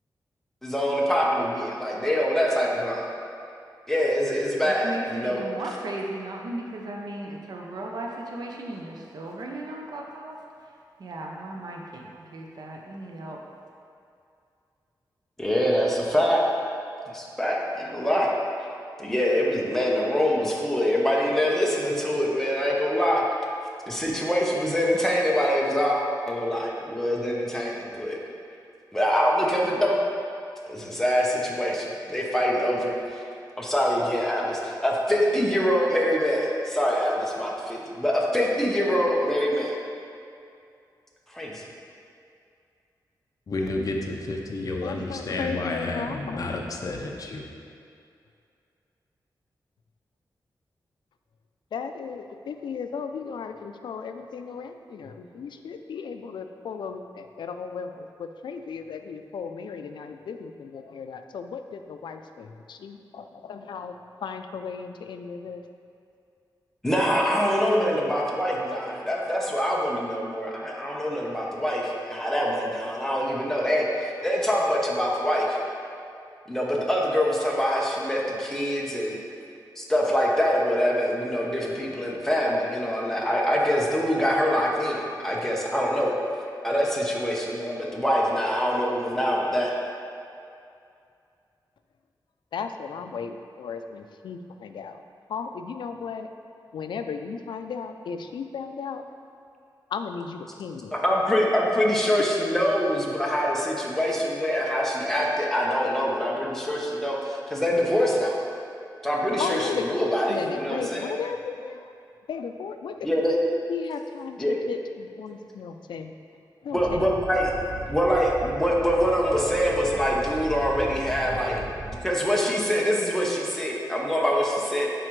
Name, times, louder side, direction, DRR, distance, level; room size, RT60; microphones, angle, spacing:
voice 1, 0.6-3.1 3.9-5.4 15.4-16.4 17.1-18.3 19.0-23.2 23.9-26.0 26.3-28.2 28.9-30.0 30.7-33.2 33.6-39.7 41.3-41.6 66.8-75.6 76.5-79.2 79.8-86.1 86.6-89.7 100.9-108.4 109.0-111.1 113.0-113.3 114.4-114.6 116.7-117.5 117.9-121.6 121.9-124.9, equal, 5° left, -3 dB, 0.8 m, -24 dB
voice 2, 4.6-10.7 11.0-13.4, right 2 dB, 60° right, 0 dB, 0.6 m, -36 dB
voice 3, 43.5-47.5, left 2 dB, 50° left, 1 dB, 0.7 m, -30 dB
voice 4, 44.8-46.5 51.7-65.6 92.5-95.0 95.3-96.3 96.7-99.0 99.9-100.9 109.4-109.9 110.3-111.9 112.3-116.1 116.6-117.1, left 6 dB, 85° left, 7 dB, 0.4 m, -35 dB
Low Rumble, 116.8-122.0, right 1 dB, 20° right, 0.5 m, -38 dB
7.6 x 4.9 x 3.1 m, 2.5 s
wide cardioid pair, 150°, 8 cm